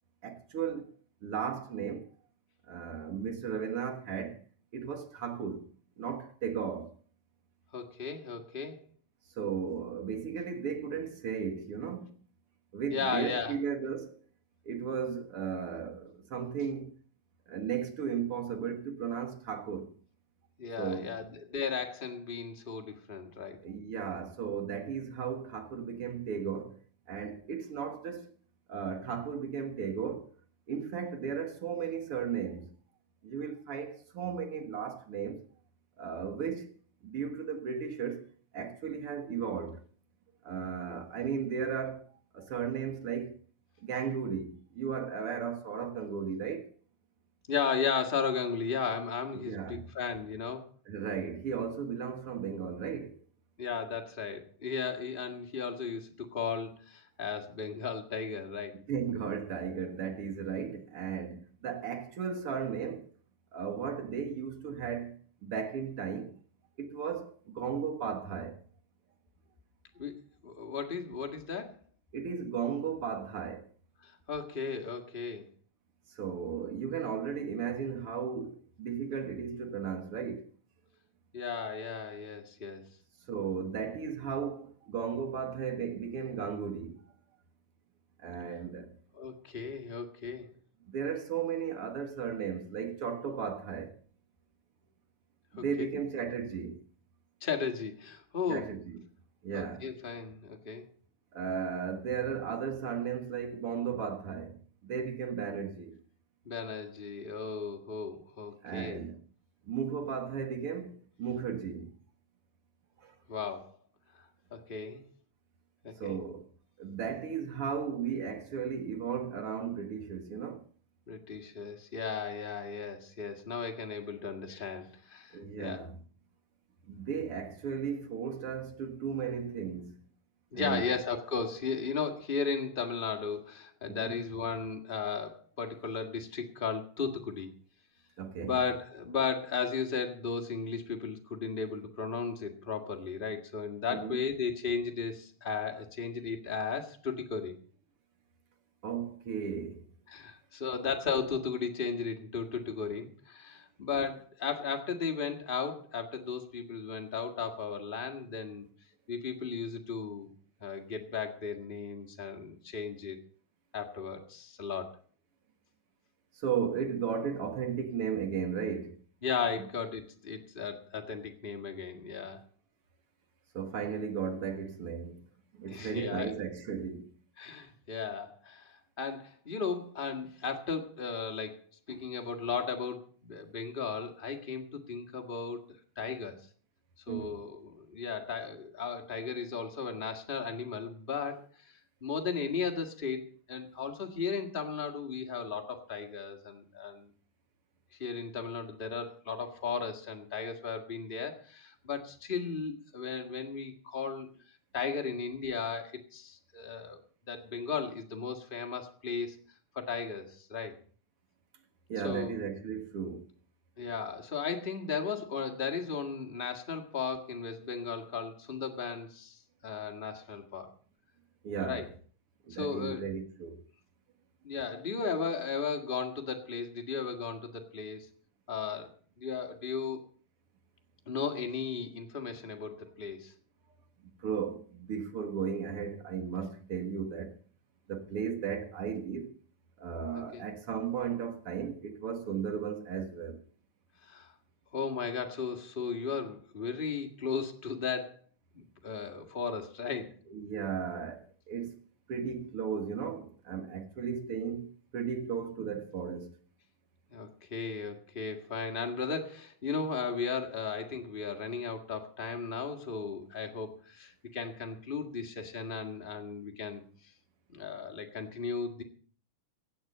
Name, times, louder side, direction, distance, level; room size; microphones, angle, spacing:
voice 1, 0.2-0.9 1.2-2.1 2.7-4.4 4.7-5.7 6.0-6.9 9.4-12.1 12.7-14.2 14.6-16.9 17.5-19.9 20.8-21.1 23.6-26.8 27.1-28.3 28.7-30.3 30.7-32.7 33.2-35.4 36.0-36.7 37.0-38.3 38.5-39.8 40.4-42.0 42.3-43.4 43.8-46.7 49.3-49.9 50.9-53.2 58.9-63.1 63.5-66.4 66.8-68.6 72.1-73.7 76.1-80.4 83.3-87.0 88.2-89.0 90.9-94.0 95.5-96.8 98.5-99.0 99.4-99.9 101.3-105.9 108.6-109.2 109.6-111.9 113.0-113.1 116.0-116.5 116.8-120.6 125.3-126.0 126.8-129.9 130.5-130.9 133.9-134.2 138.2-138.6 143.9-144.2 148.8-149.8 166.3-169.0 173.5-175.2 175.5-177.1 181.9-182.0 187.1-187.4 191.3-191.4 211.9-213.3 221.4-221.9 222.4-223.6 234.2-237.4 237.9-239.3 239.8-243.4 250.3-251.8 252.1-256.3, right 7 dB, 50° right, 2.2 m, -35 dB
voice 2, 7.7-8.9 12.9-13.5 20.6-23.6 47.5-50.7 53.6-58.7 70.0-70.2 70.4-71.7 74.0-75.5 81.3-82.9 89.2-90.5 95.6-95.9 97.4-98.7 99.5-100.9 106.4-109.0 113.3-113.7 114.5-115.1 115.8-116.2 121.1-125.8 130.5-137.5 138.4-147.6 150.1-158.6 159.1-160.3 160.6-163.2 163.7-164.9 169.2-172.4 175.7-176.3 177.4-185.6 185.9-186.4 187.1-191.5 192.0-197.1 198.0-204.3 204.7-207.0 207.3-209.4 209.7-210.8 212.0-212.3 213.8-220.7 221.6-221.9 222.5-223.0 224.4-228.1 228.5-228.9 229.2-230.0 231.1-233.3 240.1-240.4 244.0-244.3 244.7-248.2 248.5-250.1 257.1-266.8 267.5-268.8, left 6 dB, 30° left, 0.9 m, -35 dB
16.0 x 8.6 x 6.6 m
omnidirectional pair, 3.8 m